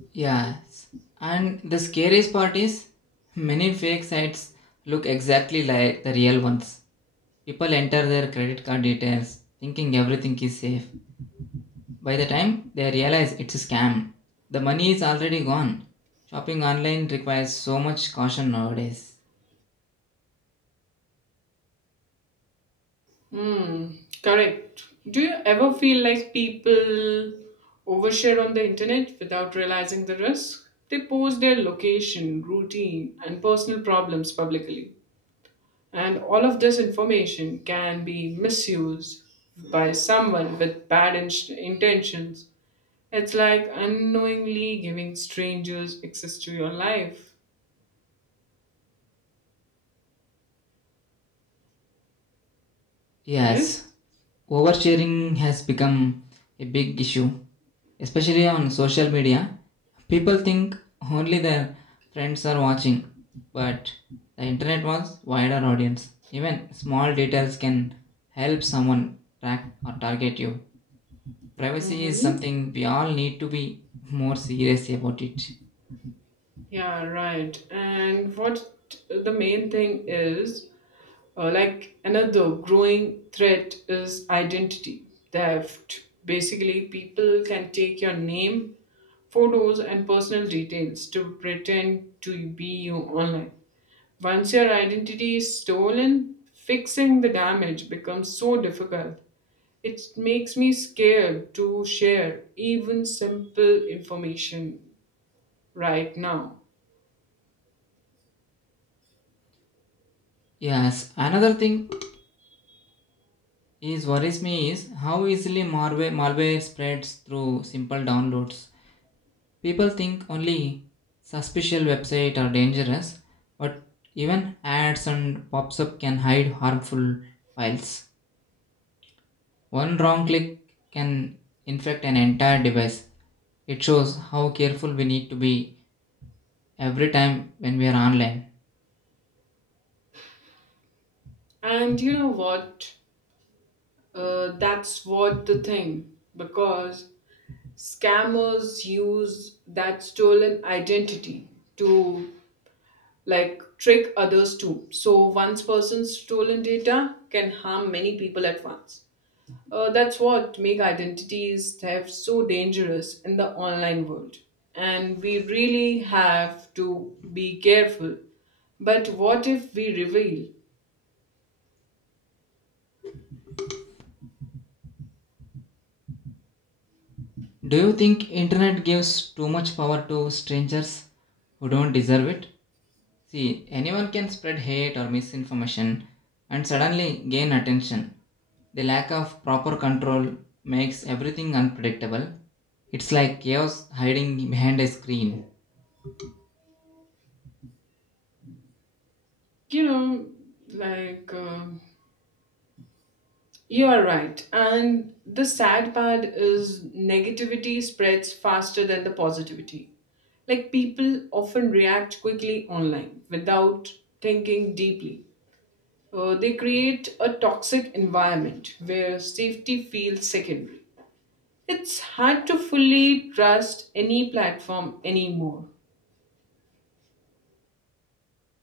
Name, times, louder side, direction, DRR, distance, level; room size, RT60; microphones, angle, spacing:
voice 1, 0.1-0.8 1.2-2.8 3.4-4.5 4.9-6.8 7.5-9.3 9.6-10.9 12.0-14.0 14.5-15.8 16.3-19.1 53.3-53.8 54.5-56.1 56.6-57.4 58.0-59.5 60.1-60.7 61.0-61.7 62.1-63.0 63.5-63.9 64.4-67.9 68.4-69.1 69.4-70.6 71.6-73.7 74.0-75.5 110.6-112.1 113.8-118.7 119.6-120.7 121.3-123.1 123.6-123.7 124.2-127.2 127.6-128.0 129.7-130.5 130.9-131.3 131.7-133.0 133.7-135.6 136.8-138.4 173.0-173.1 173.6-173.9 177.6-181.0 181.6-182.4 183.3-186.0 186.5-188.1 188.7-190.3 190.6-192.3 192.9-195.4 196.0-196.3, left 4 dB, 20° left, 2 dB, 0.4 m, -23 dB
voice 2, 23.3-24.0 24.2-27.5 27.9-30.6 30.9-34.9 35.9-39.2 39.6-42.3 43.1-47.1 53.4-53.7 71.8-72.3 76.7-78.7 79.1-80.7 81.4-85.0 85.3-86.0 86.2-88.7 89.3-93.5 94.2-96.3 96.7-99.1 99.8-104.8 105.8-106.5 140.1-140.3 141.6-142.9 144.1-146.0 146.3-147.0 147.8-151.4 151.8-152.3 153.3-159.0 159.7-164.3 164.7-168.2 168.8-170.5 177.4-177.5 195.3-195.4 198.4-198.5 199.7-200.3 200.7-201.8 203.7-209.8 210.5-213.8 214.2-215.2 216.1-220.8 221.7-225.6, right 2 dB, 25° right, 4 dB, 0.9 m, -23 dB
4.8 x 2.5 x 2.7 m, 0.40 s
cardioid pair, 90°, 30 cm